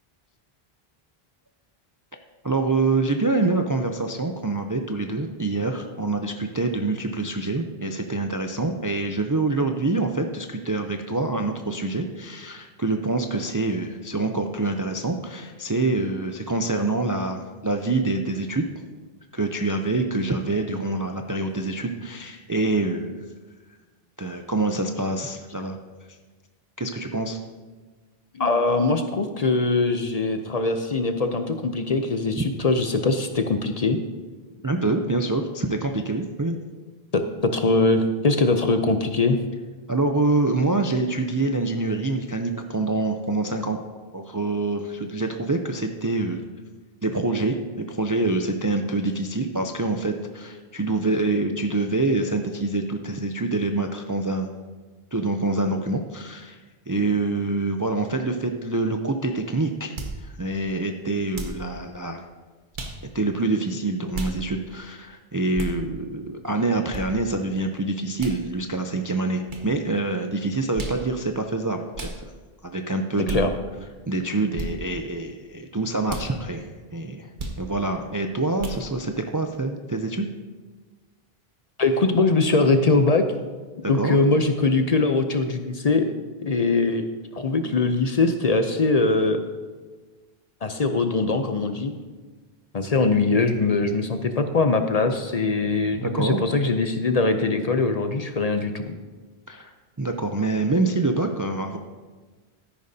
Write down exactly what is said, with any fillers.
Alors, euh, j'ai bien aimé la conversation qu'on avait tous les deux hier. On a discuté de multiples sujets et c'était intéressant. Et je veux aujourd'hui, en fait, discuter avec toi un autre sujet que je pense que c'est euh, c'est encore plus intéressant. C'est euh, c'est concernant la, la vie des, des études que tu avais, que j'avais durant la, la période des études. Et euh, de- comment ça se passe là-bas. Qu'est-ce que tu penses? Euh, moi, je trouve que j'ai traversé une époque un peu compliquée avec les études. Toi, je sais pas si c'était compliqué. Un peu, bien sûr. C'était compliqué, oui. T'as trouvé... Qu'est-ce que tu as trouvé compliqué? Alors, euh, moi, j'ai étudié l'ingénierie mécanique pendant, pendant cinq ans. Alors, euh, je- j'ai trouvé que c'était euh, les projets. Les projets, euh, c'était un peu difficile parce que, en fait, tu devais, tu devais synthétiser toutes tes études et les mettre dans un, dans, dans un document. Et euh, voilà, en fait, le fait, le, le côté technique eh, était, euh, la, la- était le plus difficile durant mes études. Et euh, année après année, ça devient plus difficile jusqu'à la cinquième année. Mais euh, difficile, ça ne veut pas dire que c'est pas faisable. En fait. Avec un peu C'est de clair. d'études et, et- et- et tout, ça marche après. Et, et voilà. Et toi, ce soir, c'était quoi c'est- tes études? Bah, écoute, moi, je me suis arrêté au bac. Donc, euh, D'accord? moi, j'ai connu que la rupture du lycée. Et je trouvais que le lycée, c'était assez, euh, assez redondant, comme on dit. Assez ennuyeux. Je me, je me sentais pas trop à ma place. Et du coup, c'est pour ça que D'accord? j'ai décidé d'arrêter l'école. Et aujourd'hui, je fais rien du tout. D'accord. Mais même si le bac, euh,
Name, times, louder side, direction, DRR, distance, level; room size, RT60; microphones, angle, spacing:
voice 1, 2.4-18.6 19.3-23.3 24.2-25.8 26.8-27.4 34.6-36.6 39.9-43.8 44.1-46.4 47.0-54.5 55.1-56.6 56.9-59.9 60.2-62.2 63.1-72.3 72.6-73.5 74.1-77.3 77.6-80.3 83.8-84.2 96.0-96.4 99.5-99.7 100.0-101.8, right 2 dB, 30° right, 5 dB, 0.4 m, -26 dB
voice 2, 28.3-34.0 37.1-39.4 73.3-73.5 81.8-83.2 83.9-86.1 86.4-87.1 87.3-89.4 90.6-91.9 92.7-98.9, left 3 dB, 45° left, 7 dB, 0.6 m, -22 dB
sound 1, 60.0-60.2 61.3-61.6 62.7-63.0 64.1-64.4 65.5-65.8 66.9-67.0 68.2-68.4 69.5-69.6 70.7-71.0 71.9-72.2 73.2-73.4 74.5-74.7 76.1-76.3 77.4-77.6 78.6-78.8, right 2 dB, 50° right, 1.2 m, -32 dB
13.0 x 10.5 x 2.8 m, 1.4 s
omnidirectional pair, 1.0 m